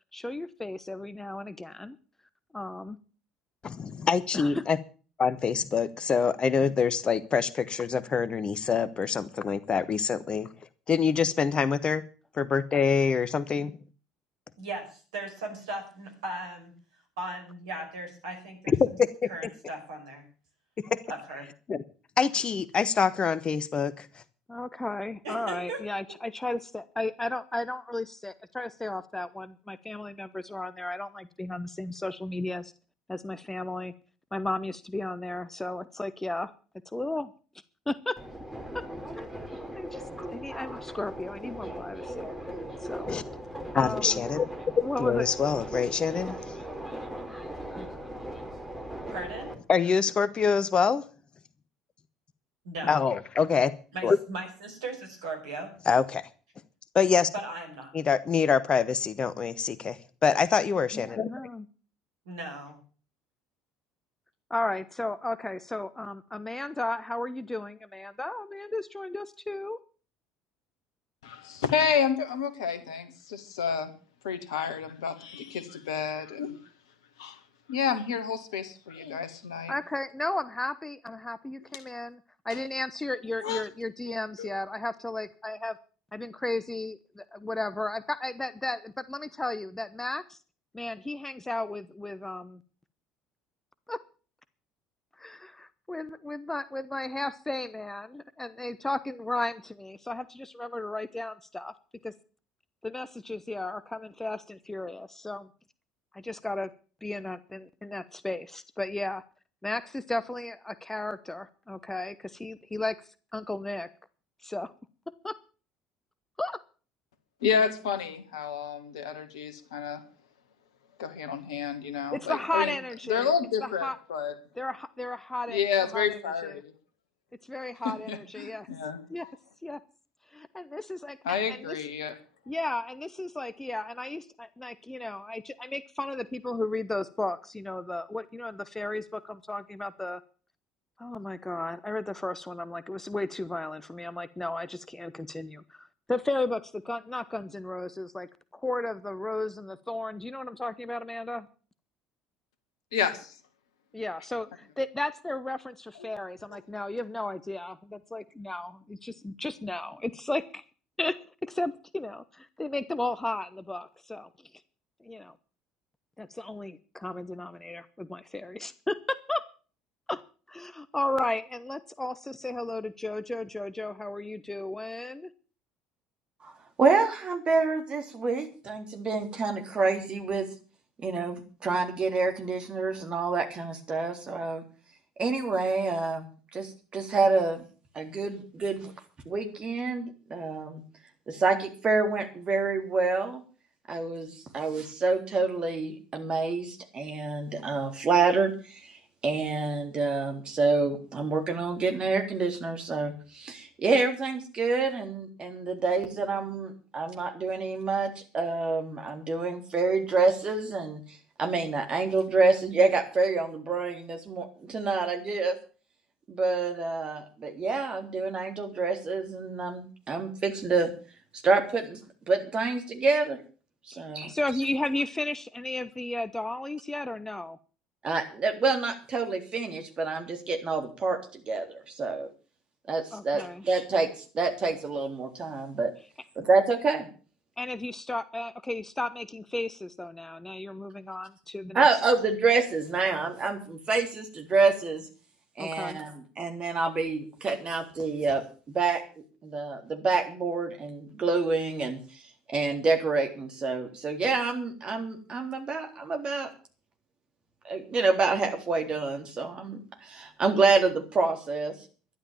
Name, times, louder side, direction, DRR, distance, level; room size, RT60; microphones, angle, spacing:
voice 1, 0.1-2.0 2.5-3.0 4.3-4.6 24.5-32.7 33.1-33.9 34.3-36.5 36.9-37.3 37.9-38.2 38.7-38.8 39.1-39.3 39.7-40.0 40.3-42.3 42.8-43.1 43.7-44.2 44.8-45.3 47.7-48.0 60.9-61.7 64.5-69.8 79.7-85.8 86.1-90.4 90.7-92.6 93.9-94.0 95.2-101.7 102.0-102.1 102.8-105.5 106.1-106.7 107.0-109.2 109.6-113.9 114.4-114.7 115.2-115.4 116.4-116.6 122.1-123.3 123.6-124.0 124.6-125.6 125.9-126.5 127.5-128.7 129.1-129.3 129.6-129.8 130.3-131.8 132.5-140.2 141.0-148.3 148.5-151.5 153.9-160.6 161.0-164.3 165.0-165.4 166.2-169.4 170.1-170.2 170.5-175.3 223.9-227.6 233.1-233.6 237.6-241.9 245.6-246.0, left 2 dB, 10° left, 14 dB, 1.0 m, -34 dB
voice 2, 3.6-4.8 5.2-10.5 10.9-12.0 12.4-13.7 18.7-19.3 20.9-21.0 21.7-21.8 22.2-24.1 43.1-43.2 43.7-44.4 45.0-46.4 49.7-51.0 52.8-53.7 54.0-54.2 55.9-56.2 56.9-57.3 57.9-60.0 60.2-61.3, left 6 dB, 35° left, 15 dB, 1.1 m, -25 dB
voice 3, 14.6-16.7 17.2-18.7 19.3-20.2 21.1-21.5 25.2-25.8 49.1-49.5 52.6-52.9 53.9-55.7 57.3-57.9 62.3-62.8, right 2 dB, 70° right, 3 dB, 5.7 m, -37 dB
Subway metro underground, 38.2-49.5, right 1 dB, 5° right, 3.6 m, -39 dB
voice 4, 71.2-73.9 74.2-76.5 77.2-77.4 77.7-79.7 83.4-83.6 84.4-84.5 117.4-120.0 121.0-122.7 123.1-124.3 125.5-126.6 127.8-129.1 131.2-132.2 152.9-153.3, left 7 dB, 70° left, 11 dB, 1.8 m, -30 dB
voice 5, 176.8-180.5 181.0-184.6 185.2-187.6 187.9-188.9 189.3-190.8 191.3-193.4 193.9-211.0 211.4-215.6 216.3-220.9 221.4-222.0 222.3-223.4 223.9-224.3 228.0-232.3 232.9-235.9 236.4-237.1 241.7-245.0 245.6-249.0 249.4-252.2 252.5-256.5 257.6-261.7, right 4 dB, 35° right, 4 dB, 3.7 m, -27 dB
12.5 x 11.5 x 7.1 m, 0.38 s
figure-of-eight pair, 60°, 3 cm